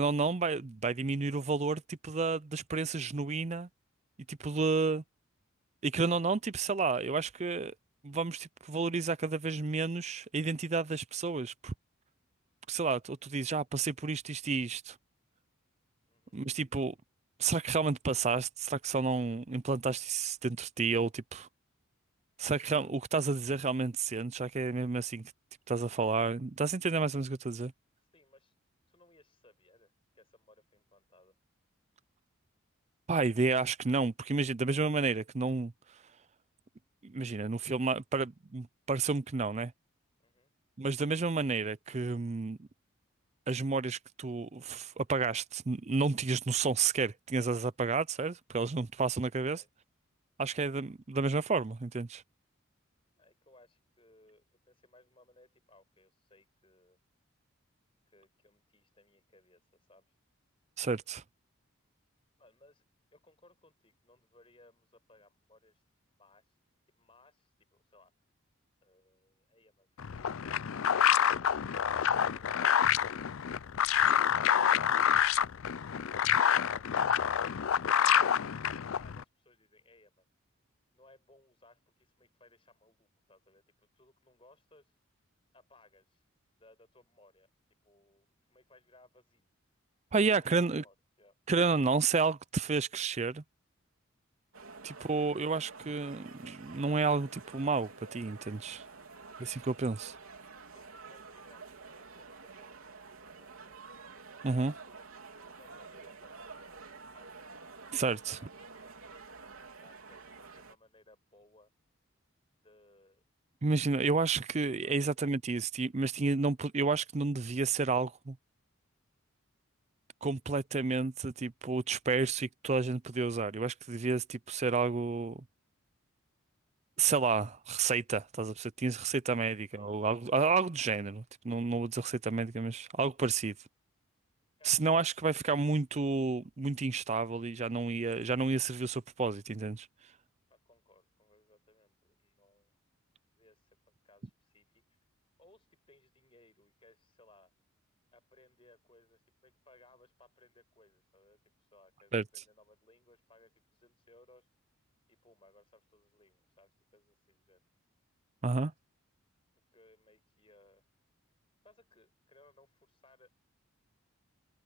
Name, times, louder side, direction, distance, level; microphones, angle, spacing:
voice 1, 0.0-3.7 4.3-5.0 5.8-7.7 8.0-11.7 12.7-15.0 16.3-16.9 17.4-21.5 22.4-25.3 25.7-27.7 33.1-35.7 37.0-39.7 40.8-42.7 43.5-49.6 50.4-52.2 60.8-61.2 90.1-90.8 91.5-93.4 94.8-98.8 99.4-100.1 104.4-104.7 107.9-108.4 113.6-118.4 120.2-125.4 127.0-133.5 134.6-139.9 152.1-152.2 158.4-158.7, right 4 dB, 30° right, 0.5 m, -31 dB
voice 2, 16.1-16.4 28.1-28.5 28.9-31.4 40.2-40.5 49.5-49.7 53.2-57.0 58.1-60.2 62.4-62.8 63.1-65.8 66.1-66.6 66.9-68.1 78.4-80.3 80.9-84.9 85.5-86.2 86.6-87.5 87.8-89.5 90.1-91.4 94.7-95.0 98.8-99.2 100.6-103.8 104.2-104.7 105.4-106.5 107.1-107.4 107.9-109.1 109.8-111.7 112.6-113.2 114.8-115.0 129.4-130.2 134.6-134.8 140.5-142.7 143.4-145.0 145.4-147.5 148.1-151.4 151.7-154.5 155.1-157.7 159.7-160.8 161.6-163.3, left 2 dB, 25° left, 7.7 m, -64 dB
sound 1, 70.0-79.2, left 8 dB, 75° left, 0.5 m, -27 dB
sound 2, 94.5-110.7, right 4 dB, 85° right, 3.6 m, -50 dB
head